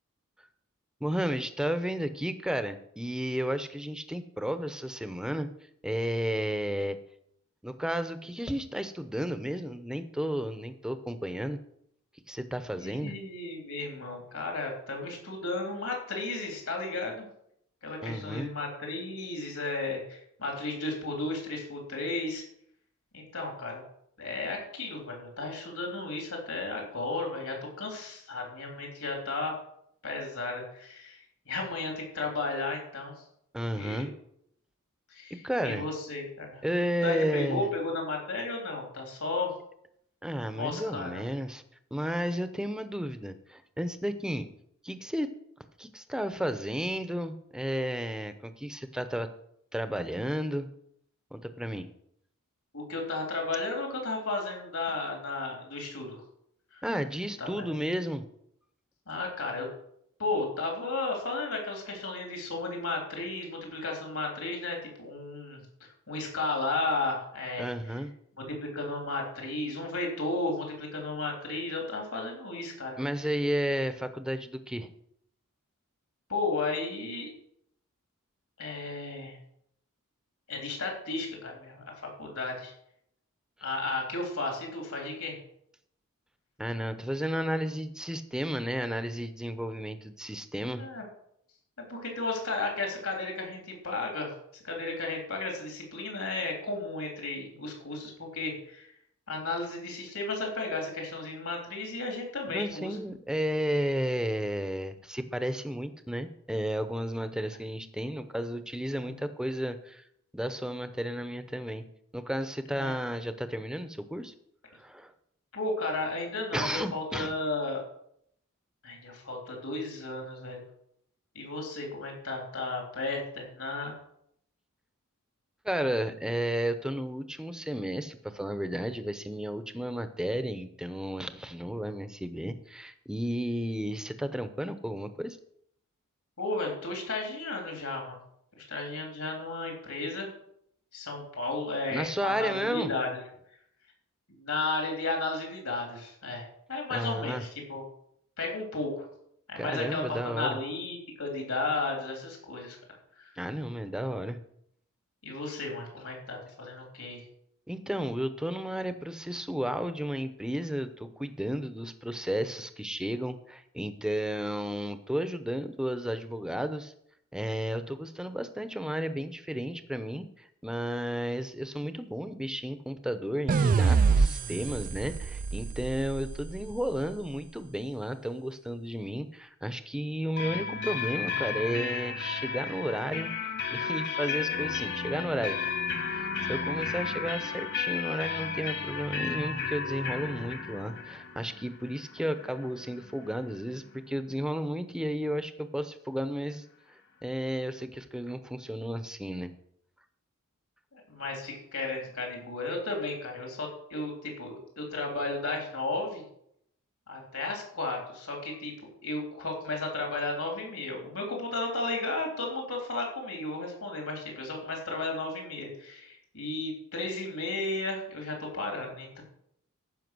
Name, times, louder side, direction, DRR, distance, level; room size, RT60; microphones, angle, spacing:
voice 1, 1.0-5.5 5.8-7.0 7.6-11.6 12.3-13.1 18.0-18.5 33.5-34.1 35.4-35.9 36.6-37.7 40.2-41.6 41.9-44.5 44.8-45.3 45.8-49.3 49.7-50.7 51.3-51.9 56.8-58.2 67.6-68.1 73.0-74.9 86.6-90.8 102.5-110.0 110.3-111.8 112.1-114.3 114.7-115.1 116.5-117.3 125.6-135.4 141.9-142.9 146.9-147.4 149.6-150.6 153.4-154.4 157.7-166.9 167.3-185.6 186.2-199.5, equal, 5° right, 10 dB, 0.8 m, -33 dB
voice 2, 12.8-17.3 17.8-22.4 23.1-23.8 24.2-29.6 30.0-33.2 33.7-34.1 35.1-36.6 37.0-39.5 40.5-41.2 52.7-56.2 56.7-56.8 57.4-57.7 59.1-59.7 60.2-67.7 68.4-73.0 76.3-77.3 78.6-79.4 80.5-82.7 83.6-85.4 90.8-91.1 91.8-98.9 99.3-103.0 109.0-109.2 112.8-112.9 115.5-117.8 118.8-120.6 121.3-124.0 136.4-138.2 138.6-140.3 140.9-143.2 144.4-147.8 148.4-149.1 149.5-152.8 153.2-153.4 155.2-157.2 200.9-206.2 207.1-208.7 209.0-219.2, left 3 dB, 80° left, 0 dB, 3.6 m, -34 dB
sound 1, 173.5-176.7, right 5 dB, 40° right, 0.3 m, -26 dB
sound 2, 180.4-193.9, left 6 dB, 55° left, 1.6 m, -33 dB
14.5 x 5.9 x 6.1 m, 0.72 s
head